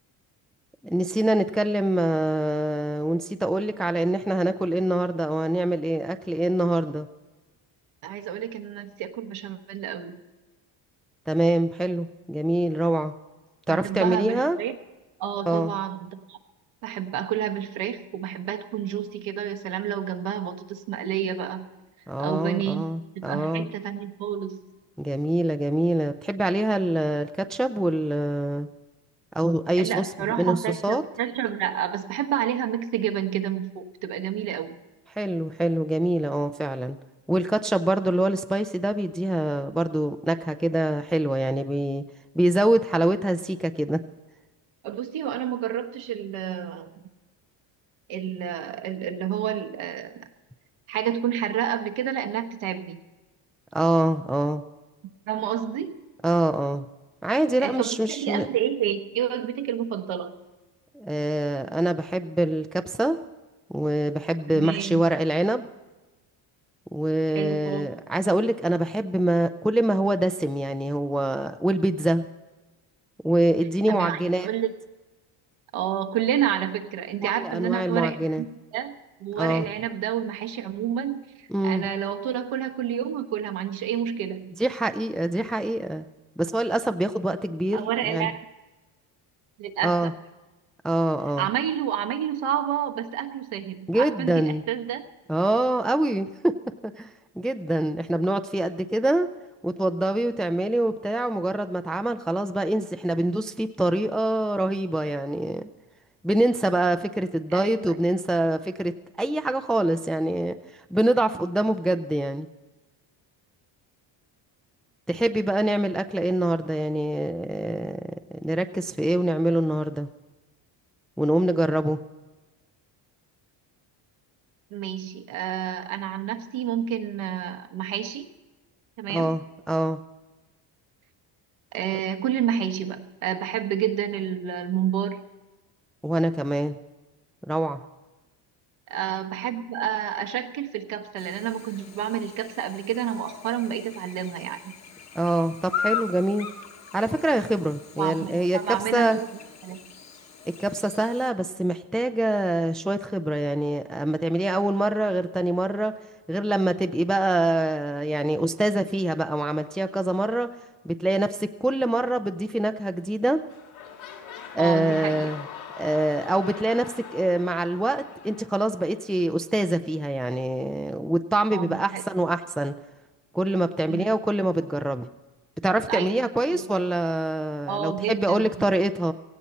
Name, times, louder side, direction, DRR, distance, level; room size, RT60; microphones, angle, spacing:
voice 1, 0.8-7.1 11.3-13.1 13.7-14.6 15.5-15.7 22.1-23.7 25.0-28.7 29.3-30.1 30.4-30.6 30.8-31.0 35.2-37.0 37.3-42.0 42.3-44.0 53.7-54.6 56.2-56.9 57.2-58.5 60.9-63.2 63.7-65.7 66.9-72.2 73.2-74.5 77.2-78.4 79.4-79.7 81.5-81.8 84.6-86.1 86.4-88.3 89.8-90.1 90.8-91.5 93.9-94.6 95.3-96.5 96.8-99.3 99.6-105.7 106.2-108.9 109.2-110.6 110.9-112.5 115.1-120.1 121.2-122.0 129.1-130.0 136.0-136.8 137.5-137.8 145.1-146.5 146.9-149.2 150.6-155.9 156.3-160.5 160.8-163.4 164.5-165.4 165.8-172.7 173.3-175.1 175.6-179.1, right 1 dB, ahead, 8 dB, 0.4 m, -25 dB
voice 2, 8.0-10.2 13.7-14.7 15.2-16.4 16.8-21.7 22.2-22.9 23.1-24.6 29.8-34.8 44.8-46.9 48.1-50.3 50.9-53.0 55.3-56.0 57.6-60.4 64.5-65.0 67.3-67.9 73.9-74.7 75.7-78.9 79.2-84.5 87.7-88.4 89.6-90.1 91.4-95.0 107.5-107.7 124.7-128.3 129.0-129.3 131.7-135.2 138.9-144.7 148.0-149.3 149.6-149.8 164.6-165.3 171.5-172.0 173.9-174.1 175.9-176.6 177.7-178.7, right 10 dB, 75° right, 5 dB, 1.3 m, -29 dB
Chirp tweet / Buzz, 141.2-151.3, left 7 dB, 35° left, 1.3 m, -38 dB
sound 1, 162.9-163.2 163.4-169.3 170.0-170.1, left 7 dB, 70° left, 2.6 m, -42 dB
17.0 x 16.0 x 4.2 m, 1.2 s
cardioid pair, 100°, 48 cm